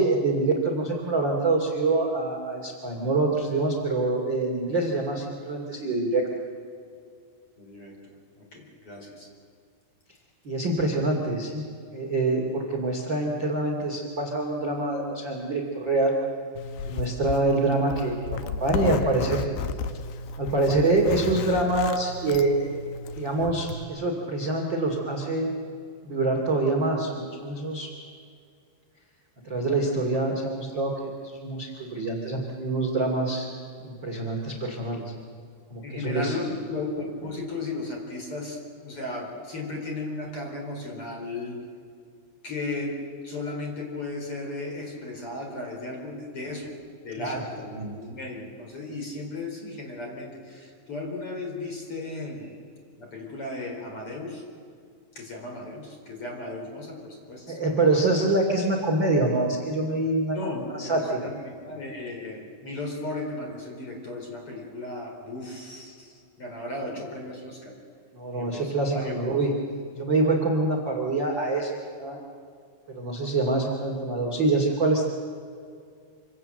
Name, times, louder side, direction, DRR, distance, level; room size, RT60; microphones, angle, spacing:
voice 1, 0.0-6.3 10.4-11.6 11.9-16.1 16.9-19.4 20.4-22.8 23.2-25.5 26.0-27.9 29.4-33.5 33.8-35.1 35.7-36.4 47.7-47.9 57.5-60.4 60.7-61.3 68.1-69.5 70.0-71.7 72.0-72.2 72.9-75.1, right 2 dB, 30° right, 1 dB, 2.4 m, -25 dB
voice 2, 7.6-9.3 35.8-41.6 42.4-43.0 43.2-46.7 47.0-52.5 53.0-54.4 55.1-57.6 60.3-67.7 68.3-69.4, left 2 dB, 30° left, 1 dB, 4.7 m, -35 dB
Zipper (clothing), 16.6-23.8, left 4 dB, 70° left, 2.5 m, -34 dB
27.0 x 26.0 x 7.7 m, 2.3 s
omnidirectional pair, 5.4 m